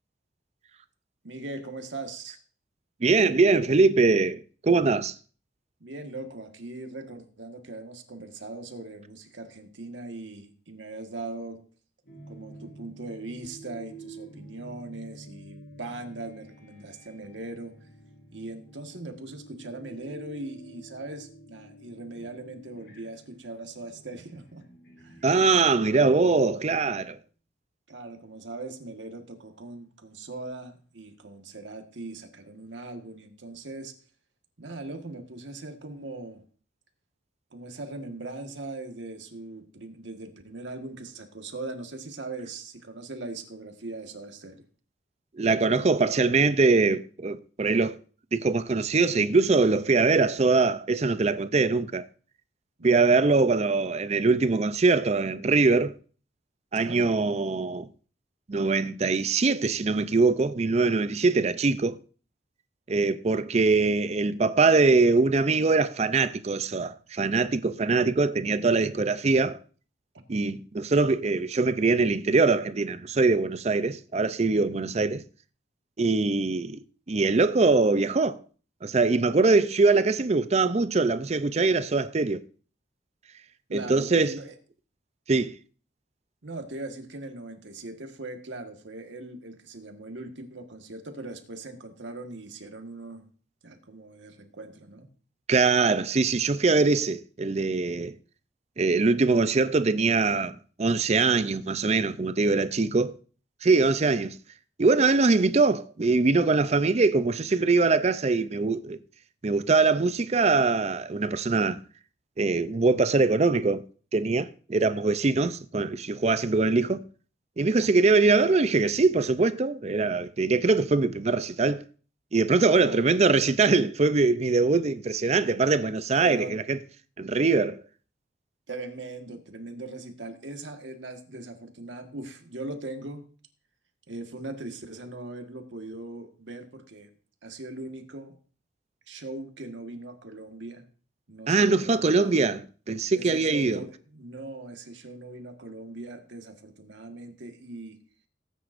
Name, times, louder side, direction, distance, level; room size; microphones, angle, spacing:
voice 1, 1.2-2.4 5.8-11.6 12.3-17.8 18.3-24.6 25.0-25.2 25.9-26.2 27.9-33.9 34.6-36.4 37.5-44.6 52.8-53.1 56.7-57.2 70.1-70.2 83.7-84.5 86.4-93.3 93.6-95.1 117.8-117.9 122.8-123.1 126.2-126.6 128.7-133.2 134.1-137.1 137.4-138.4 139.1-140.8 141.3-142.3 143.1-148.0, right 2 dB, 80° right, 1.6 m, -40 dB
voice 2, 3.0-5.1 25.2-27.2 45.4-48.0 48.3-52.1 52.8-55.9 56.7-57.9 58.5-62.0 62.9-69.6 70.3-75.2 76.0-78.4 78.8-82.4 83.7-84.4 85.3-85.5 95.5-98.1 98.8-103.1 103.6-104.4 104.8-109.0 109.4-111.8 112.4-113.8 114.1-117.0 117.6-121.8 122.3-126.8 127.2-127.8 141.5-143.8, right 3 dB, 35° right, 0.5 m, -23 dB
sound 1, 12.0-27.2, right 2 dB, 60° left, 4.3 m, -49 dB
18.0 x 9.2 x 2.6 m
head